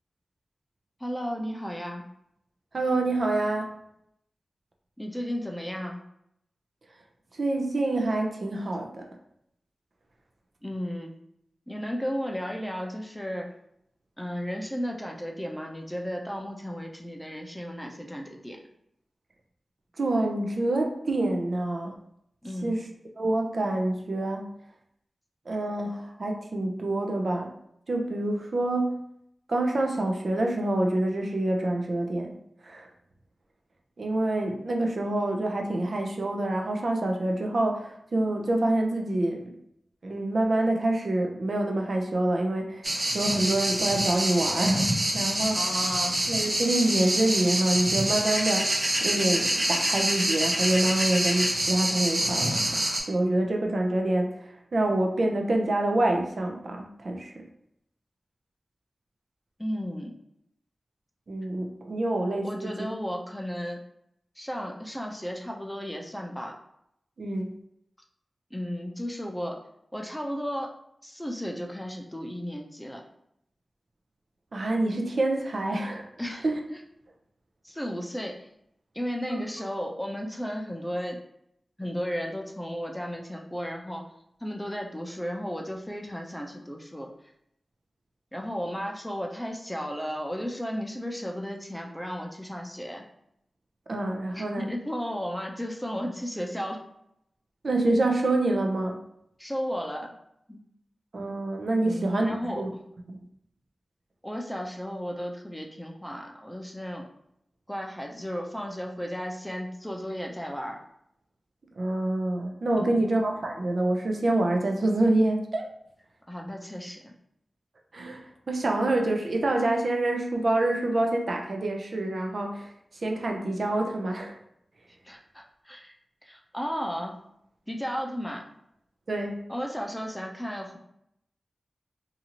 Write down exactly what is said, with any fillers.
Hello，你好呀，Hello，你好呀，你最近怎么样？最近还挺好的。嗯，你能跟我聊一聊，就是嗯人生的转折点吗？你觉得到目前为止你的人生有哪些转折点？转折点呢，其嗯实我感觉，嗯，还挺多的吧。就比如说，刚上小学的时候，我觉得这是一个转折点，因为那个时候就还挺害羞的，然后上小学之后就就发现自己，嗯，慢慢的开始没有那么害羞了，因为有很多人过来找你玩儿，然后啊，对，跟你黏着你哈，你就慢慢的有点打开自己，然后就慢慢的跟其他朋友一块儿玩了。所以我觉得这个转折点让我变得更加的外向吧，开始。嗯，嗯，你有类我觉似的经历？得我可能上上学差不多也算吧。嗯嗯，就是我我差不多四岁就开始读一年级了，啊，你是天才。四五岁，因为那个时候我们村很多很多人都从我家门前过，然后他们都在读书，然后我就非常想去读书，然后我妈说我太小了，我就说你是不是舍不得钱不让我去上学？嗯，然后呢？然后我妈就送我去学校了，那学校收你了吗？收我了。嗯，那你喜嗯，欢读然后书吗？我小时候我都特别听话，我都是那种乖孩子，就是放学回家先做作业再玩儿。嗯，那我跟你正好反着的，我是先玩儿再做作业。啊，那确实。我小的时候就是一到家先扔书包，扔书包先打开电视，然后先看迪迦奥特曼。哦，迪迦奥特曼，对，我小时候喜欢看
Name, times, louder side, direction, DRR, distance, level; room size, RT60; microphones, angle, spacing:
voice 1, 1.0-2.0 5.0-6.0 10.6-11.2 11.7-13.5 14.2-18.6 22.4-22.8 45.5-46.2 59.6-60.1 62.4-63.8 64.4-66.5 68.5-69.6 69.9-70.7 71.0-73.0 76.2-76.5 76.7-76.8 77.6-78.5 78.9-81.2 81.8-84.0 84.4-87.1 88.3-93.0 94.3-96.8 99.4-100.1 100.5-100.6 101.8-102.6 104.2-107.0 107.7-110.8 112.8-113.1 116.3-117.2 125.1-125.9 126.2-127.2 127.7-128.4 129.5-130.8, equal, 10° left, 1 dB, 0.5 m, -34 dB
voice 2, 2.7-3.7 7.3-9.1 20.0-21.9 22.6-22.9 23.2-24.5 25.5-27.5 27.9-29.0 29.5-32.4 32.6-32.9 34.0-39.5 40.0-42.9 43.1-45.7 46.3-57.5 61.3-62.7 67.2-67.6 74.5-76.1 76.4-76.6 79.3-79.4 93.9-94.7 97.6-99.0 101.1-102.7 103.1-103.2 111.8-115.7 117.9-122.7 123.0-124.4 129.1-129.4, right 2 dB, 65° right, 2 dB, 0.5 m, -27 dB
sound 1, 42.8-53.0, right 1 dB, 45° right, 0.8 m, -26 dB
2.7 x 2.5 x 2.8 m, 0.76 s
cardioid pair, 55°, 0 cm